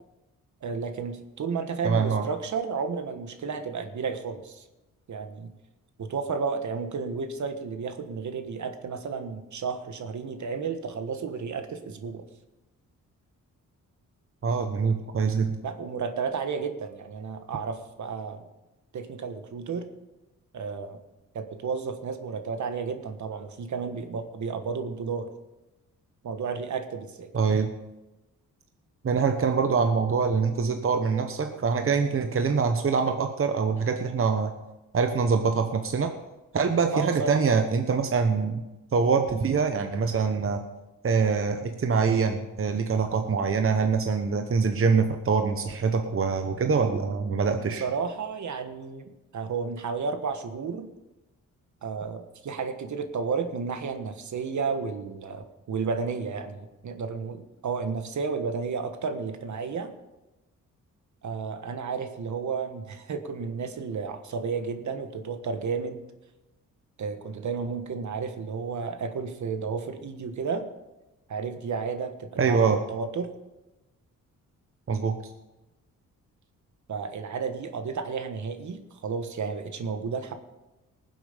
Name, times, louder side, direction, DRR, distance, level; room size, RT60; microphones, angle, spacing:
voice 1, 0.6-4.6 5.1-5.5 6.0-12.2 15.6-18.4 18.9-19.9 20.5-21.0 21.3-25.3 26.2-27.3 36.9-37.6 47.6-50.9 51.8-59.9 61.2-66.0 67.0-70.7 71.3-73.3 76.9-80.3, right 5 dB, 60° right, 8 dB, 1.4 m, -32 dB
voice 2, 1.8-2.3 14.4-15.6 27.3-27.7 29.0-34.5 34.9-36.1 36.5-38.6 38.9-40.6 41.0-47.8 72.4-72.8 74.9-75.2, right 5 dB, 40° right, 6 dB, 1.1 m, -24 dB
19.0 x 7.8 x 5.1 m, 1.0 s
cardioid pair, 90°, 33 cm